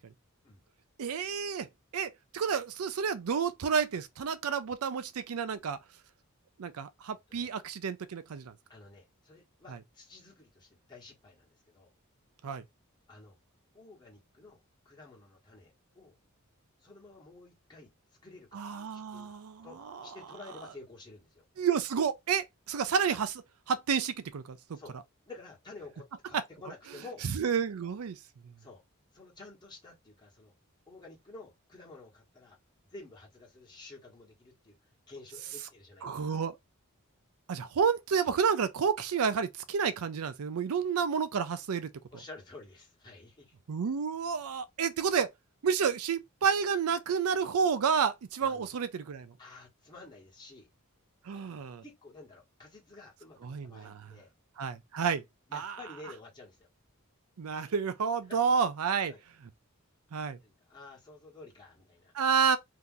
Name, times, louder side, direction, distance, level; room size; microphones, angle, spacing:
voice 1, 1.0-1.7 1.9-5.8 6.6-8.5 9.7-9.8 12.4-12.6 18.5-20.1 21.6-24.8 26.3-26.4 27.2-28.2 36.0-36.6 37.5-41.9 43.7-45.3 45.6-49.3 51.3-51.8 53.4-54.1 54.6-55.2 55.5-55.8 57.4-59.1 60.1-60.4 62.1-62.6, right 6 dB, 85° right, 0.4 m, -30 dB
voice 2, 8.7-11.9 13.1-13.4 13.7-14.6 14.8-16.2 16.8-17.9 18.2-19.3 19.6-21.4 24.7-24.9 25.3-27.3 28.6-28.8 29.1-30.5 30.9-32.6 32.8-34.8 35.1-36.4 42.1-43.5 48.4-48.7 49.4-50.7 51.3-54.3 55.1-55.2 55.5-56.7 58.3-58.4 59.1-59.2 60.3-62.1, left 3 dB, 20° left, 1.3 m, -51 dB
2.8 x 2.5 x 3.7 m
head